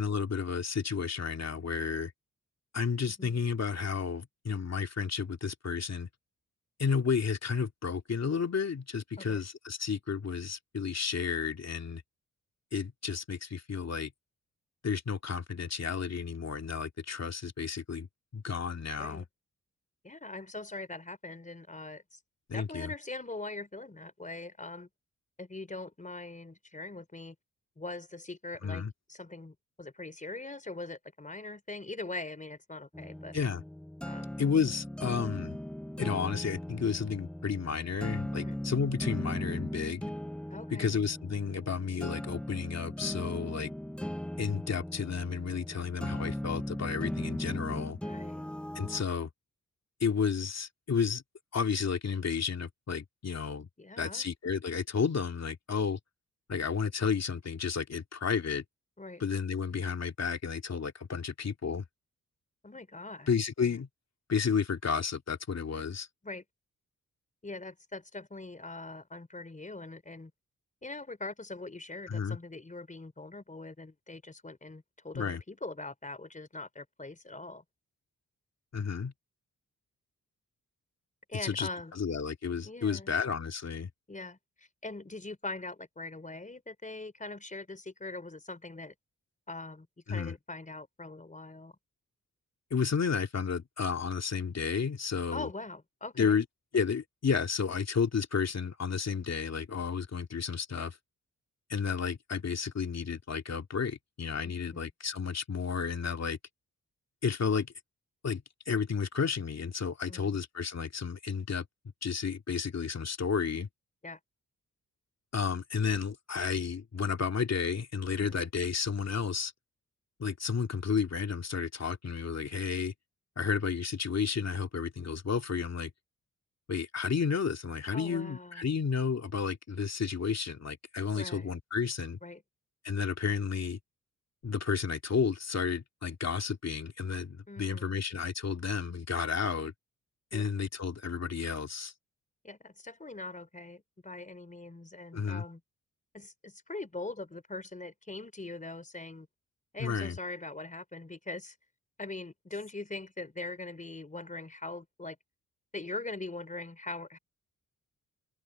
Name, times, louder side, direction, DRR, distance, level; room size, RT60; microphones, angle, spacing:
voice 1, 0.0-2.1 2.7-6.1 6.8-12.0 12.7-14.1 14.8-18.1 18.3-19.2 22.5-22.9 28.6-28.9 33.3-33.6 34.4-35.6 36.0-40.0 40.7-43.7 44.4-48.0 48.7-49.3 50.0-51.2 51.5-53.7 54.0-56.0 56.5-58.6 59.2-61.8 63.3-63.9 64.3-66.1 72.1-72.4 75.1-75.4 78.7-79.1 81.4-83.9 90.1-90.3 92.7-95.5 96.2-96.4 96.7-101.0 101.7-106.4 107.2-107.7 108.2-111.6 112.0-113.7 115.3-119.5 120.2-122.9 123.4-125.9 126.7-132.2 132.8-133.8 134.4-139.7 140.3-141.9 145.1-145.4 149.8-150.2, left 6 dB, 55° left, 2.4 m, -32 dB
voice 2, 3.1-3.4 9.2-9.4 19.0-19.2 20.0-22.2 22.5-24.9 25.4-27.4 27.8-33.3 34.0-34.3 38.4-38.6 40.5-41.0 48.0-48.5 53.8-54.2 59.0-59.2 62.6-63.3 63.6-63.8 66.2-66.4 67.4-70.3 70.8-77.6 81.3-81.9 82.6-83.2 84.1-88.9 89.5-91.7 95.3-96.4 104.4-104.9 110.1-110.4 114.0-114.2 118.2-118.4 127.9-128.7 131.1-131.5 132.2-132.4 137.5-138.0 140.3-140.5 142.4-145.6 146.1-149.3 149.7-151.5 152.0-155.2 155.7-157.2, left 2 dB, 25° left, 4.4 m, -42 dB
sound 1, 32.9-49.0, left 1 dB, 5° left, 0.7 m, -38 dB
open air
cardioid pair, 75°, 32 cm